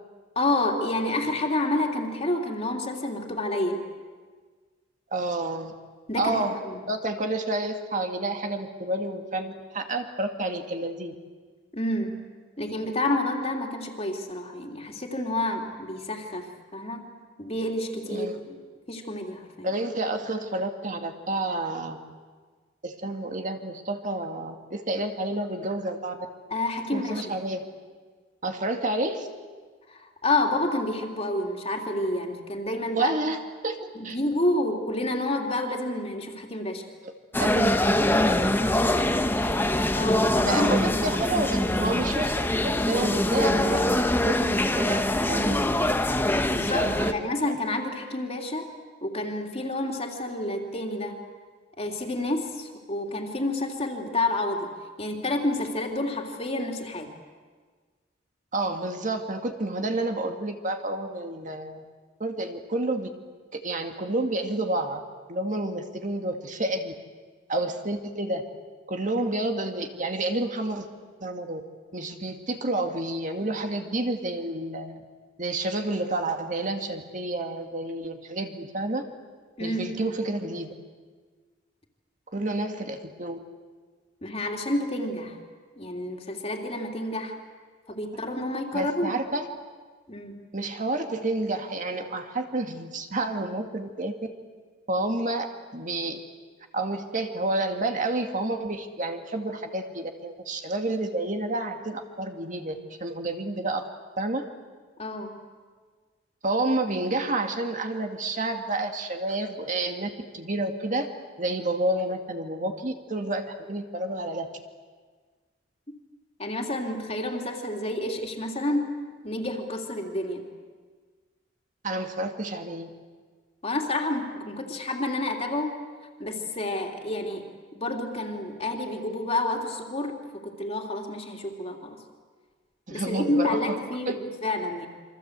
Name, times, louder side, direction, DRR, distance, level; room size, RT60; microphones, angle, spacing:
voice 1, 0.3-3.8 6.1-6.8 11.7-12.2 12.6-17.0 17.4-18.6 18.9-19.7 26.5-27.3 29.9-33.1 33.9-36.8 39.9-41.1 46.4-48.7 49.0-51.1 51.8-54.7 55.0-57.1 79.6-79.8 84.2-85.4 85.8-87.4 87.9-89.2 90.1-90.4 105.0-105.3 116.4-118.9 119.2-120.4 123.6-125.8 126.2-127.5 127.7-132.0 132.9-134.9, left 1 dB, 30° left, 2 dB, 3.0 m, -29 dB
voice 2, 5.1-5.7 6.2-11.1 18.1-18.4 19.6-22.1 22.8-26.2 26.9-27.6 28.4-29.3 32.9-34.2 37.3-38.7 40.4-45.6 46.6-47.3 58.5-61.9 62.2-63.1 63.5-65.0 65.3-66.9 67.5-68.4 68.9-70.9 71.2-71.6 71.9-75.0 75.4-79.0 79.6-80.7 82.3-83.4 88.7-89.5 90.5-94.1 94.9-95.5 95.7-96.2 96.7-102.7 103.0-103.9 104.2-104.4 106.4-111.1 111.4-114.5 121.8-122.9 132.9-133.8 134.1-134.2, right 2 dB, 40° right, 5 dB, 2.0 m, -29 dB
sound 1, 37.3-47.1, left 1 dB, 10° left, 1.0 m, -24 dB
28.0 x 25.0 x 8.2 m, 1.5 s
head